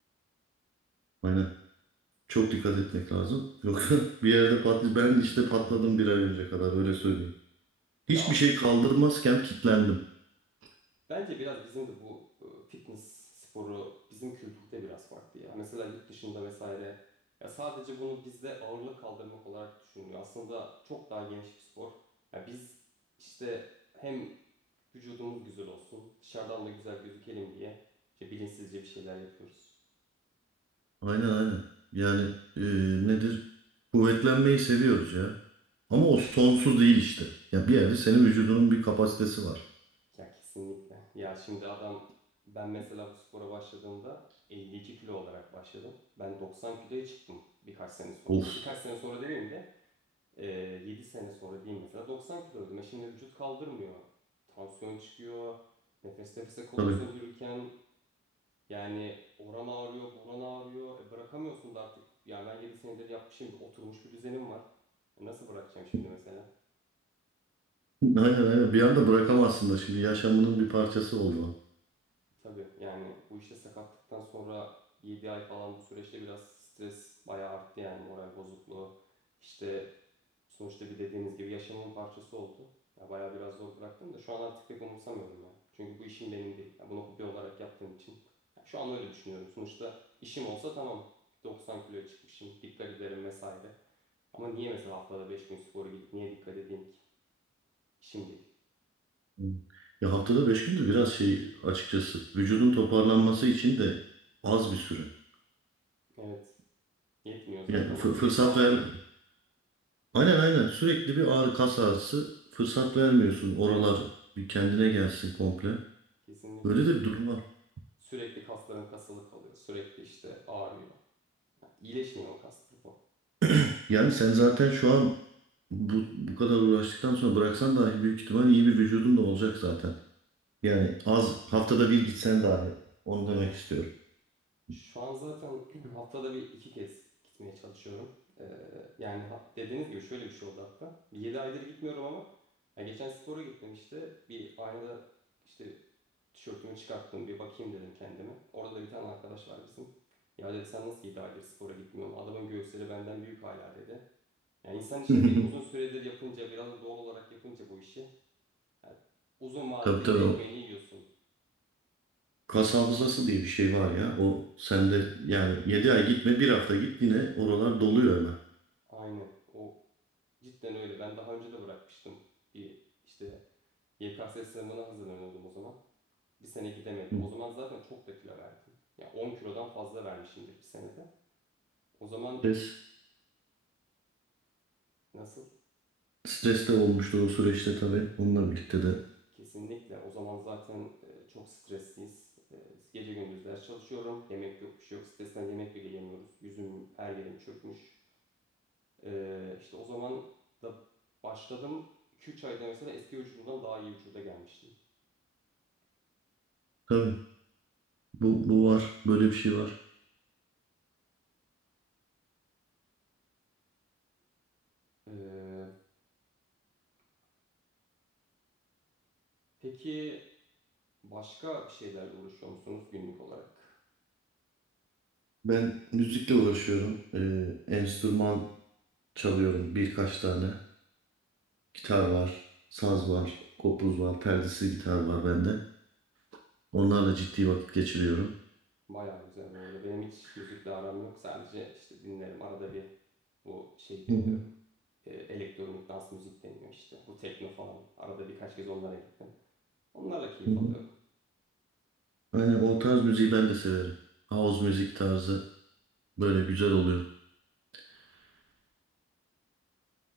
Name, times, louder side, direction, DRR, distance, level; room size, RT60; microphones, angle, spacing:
voice 1, 2.3-7.3 8.1-10.0 31.0-31.6 31.9-33.4 33.9-35.3 35.9-39.6 48.3-48.6 56.8-57.0 68.0-71.5 99.4-99.6 100.0-104.0 104.4-105.1 107.7-108.9 110.1-112.3 112.5-114.1 114.4-115.8 116.6-117.4 123.4-125.2 125.7-129.9 130.6-132.8 133.1-133.9 155.1-155.5 159.9-160.3 162.5-168.4 177.1-177.2 182.4-182.7 186.2-189.0 206.9-207.2 208.2-209.7 225.4-228.5 229.2-230.6 231.8-232.4 232.7-233.3 233.6-235.6 236.7-238.3 244.1-244.4 250.5-250.7 252.3-253.9 254.3-255.4 256.2-257.0, right 4 dB, 85° right, 3 dB, 0.4 m, -26 dB
voice 2, 11.1-16.9 17.4-19.7 19.9-21.9 22.3-22.7 23.2-23.6 23.9-24.3 24.9-27.7 28.2-29.5 40.1-40.3 40.5-42.0 42.5-44.2 44.5-49.6 50.4-54.0 54.6-55.5 56.0-57.7 58.7-61.9 62.3-64.6 65.2-66.4 72.4-73.8 74.1-74.7 75.0-76.4 76.8-78.9 79.4-79.9 80.6-82.7 83.0-85.5 85.8-88.2 88.6-89.9 90.2-91.0 91.4-93.7 94.3-96.8 98.0-98.4 106.2-106.4 107.2-108.8 116.4-116.8 118.0-120.9 121.8-122.6 122.8-122.9 134.7-136.9 137.4-138.1 138.4-142.2 142.8-145.0 145.5-145.8 146.3-149.9 150.4-154.0 154.6-158.1 158.8-158.9 159.4-161.1 168.9-169.7 170.4-172.2 172.5-172.7 173.2-173.4 174.0-175.7 176.4-178.0 178.2-178.5 179.0-181.1 182.0-182.4 185.1-185.5 189.4-192.1 192.5-192.6 192.9-197.9 199.0-200.2 200.6-200.7 201.2-201.8 202.2-204.7 215.1-215.7 219.6-220.2 221.0-223.7 238.9-242.9 243.4-244.5 245.0-249.3 249.9-250.9, equal, 35° right, -1 dB, 0.6 m, -43 dB
3.2 x 2.2 x 3.6 m, 0.68 s
head